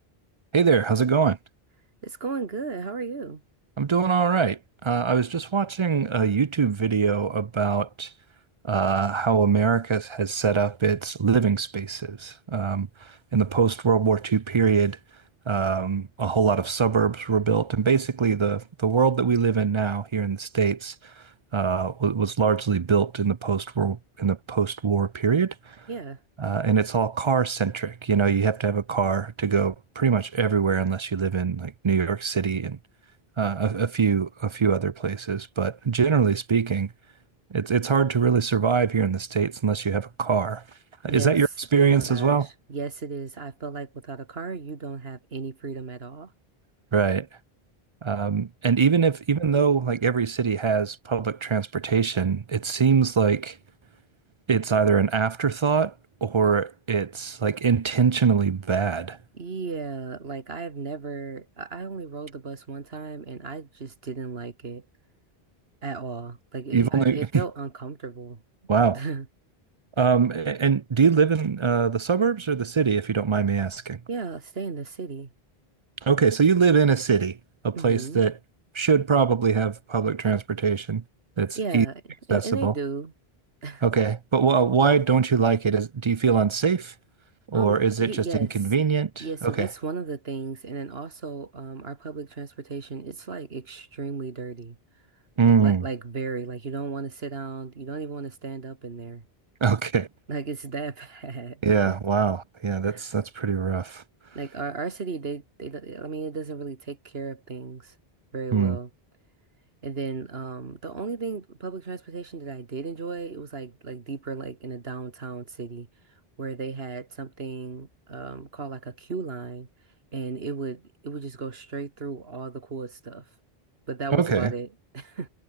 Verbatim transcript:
Hey there, how's it going? It's going good. How are you? I'm doing all right. Uh, I was just watching a YouTube video about uh, how America has set up its living spaces. Um, in the post-World War two period, um, a whole lot of suburbs were built, and basically the the world that we live in now here in the States uh, wa- was largely built in the post-war in the post-war period. Yeah. Uh, and it's all car centric. You know, you have to have a car to go pretty much everywhere unless you live in like New York City and uh, a, a few a few other places. But generally speaking, it's it's hard to really survive here in the States unless you have a car. Is that your Yes. Oh my experience as well? gosh. Yes, it is. I feel like without a car, you don't have any freedom at all. Right. Um, and even if even though like every city has public transportation, it seems like it's either an afterthought or it's like intentionally bad. Yeah, like I have never, I I only rode the bus one time and I just didn't like it at all. Like it, You've I, only it felt uncomfortable. wow. Um, a- and do you live in uh, the suburbs or the city, if you don't mind me asking? Yeah, stay in the city. Okay, so you live in a city, a place hmm that should probably have public transportation that's easily Yeah, and, and they accessible. do. Okay, but wh why don't you like it? Is, do you feel unsafe or Um, is it y- just yes. inconvenient? Yeah, so Okay, that's one of the things. And then also, um, our public transportation, it's like extremely dirty. Like mm, like very, like you don't want to sit down, you don't even want to stand up in there. okay, Like it's that bad. yeah, wow, yeah, that's that's pretty rough. Like our, our city, they, they don't- I mean, it doesn't really take care of things very Mm, well. And then um, the only thing public transportation that I did enjoy, it was like like deeper like in a downtown city where they had something um, called like a queue line, and it would it would just go straight through all the cool stuff. But that was about okay. it.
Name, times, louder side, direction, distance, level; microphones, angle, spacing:
voice 1, 0.5-1.4 3.8-8.1 8.6-15.0 15.5-21.1 21.5-25.8 26.4-32.8 33.4-36.9 37.5-40.6 41.0-42.5 46.9-47.3 48.0-53.6 54.5-55.9 56.2-59.2 66.7-67.4 68.7-69.0 70.0-74.0 76.0-77.4 77.6-78.4 78.7-81.0 81.4-81.9 82.3-82.7 83.8-86.9 87.5-88.3 88.5-89.7 95.4-95.8 99.6-100.1 101.6-104.0 108.5-108.8 124.1-124.5, right 6 dB, 40° right, 0.5 m, -23 dB
voice 2, 2.0-3.4 25.9-26.2 41.1-41.4 41.8-46.3 59.3-64.8 65.8-68.4 68.9-69.3 74.1-75.3 77.7-78.2 81.6-82.0 82.3-83.1 83.6-83.8 87.5-88.5 89.2-94.8 95.6-99.2 100.3-101.9 102.8-103.1 104.4-107.9 108.3-108.9 109.8-115.9 116.4-119.7 120.1-123.2 123.9-124.7 124.9-125.3, right 4 dB, 75° right, 2.0 m, -35 dB
omnidirectional pair, 1.0 m